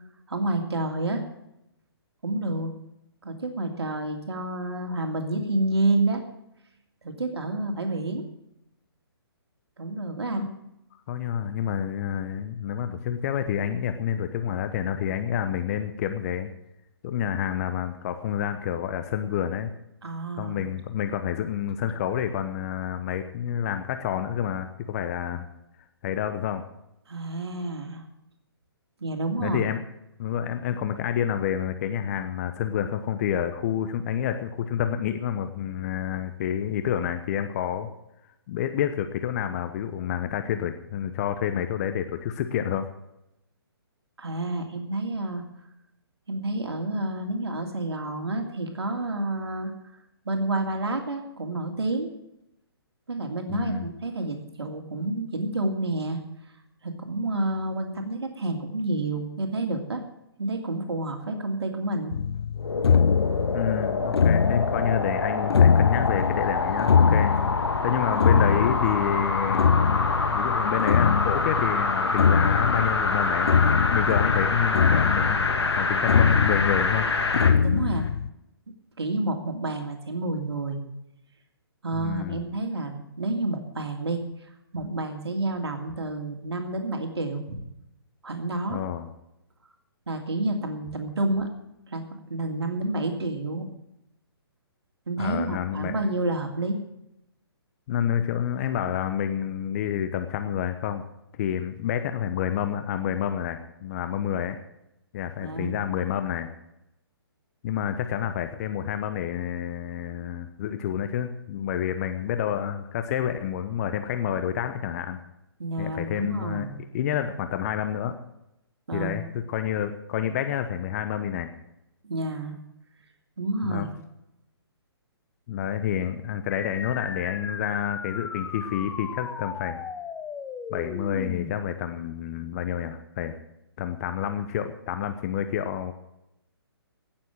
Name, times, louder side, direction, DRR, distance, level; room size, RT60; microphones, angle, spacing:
voice 1, 0.3-1.2 2.2-2.7 3.2-6.2 7.0-8.2 9.8-10.5 20.0-20.7 27.1-28.0 29.0-29.7 44.2-45.4 46.3-49.7 50.2-52.1 53.1-56.2 56.8-60.0 60.4-62.1 68.2-68.6 77.6-78.1 79.0-80.8 81.8-87.6 88.2-88.8 90.1-91.5 91.9-93.7 95.1-96.8 105.4-105.8 115.6-116.8 118.9-119.3 122.0-122.6 123.4-123.9, right 2 dB, 80° right, 4 dB, 2.7 m, -29 dB
voice 2, 11.1-16.5 17.0-19.7 20.4-25.5 26.0-26.6 29.4-29.8 30.2-37.9 38.5-42.9 53.5-53.9 63.5-67.4 67.8-69.7 70.3-77.1 81.9-82.4 88.7-89.1 95.2-95.9 97.9-101.0 101.3-104.6 105.1-106.5 107.6-115.2 115.8-116.7 116.9-118.2 118.9-121.5 123.6-123.9 125.5-129.8 130.7-133.4 133.8-135.9, left 9 dB, 40° left, 8 dB, 1.1 m, -29 dB
sound 1, 62.1-78.3, left 6 dB, 75° left, 0.6 m, -23 dB
sound 2, 62.6-77.6 78.0-78.1, left 3 dB, 90° left, 2.3 m, -26 dB
sound 3, 126.5-131.5, left 6 dB, 10° left, 0.8 m, -36 dB
17.5 x 7.5 x 7.5 m, 0.84 s
hypercardioid pair, 140°, 13 cm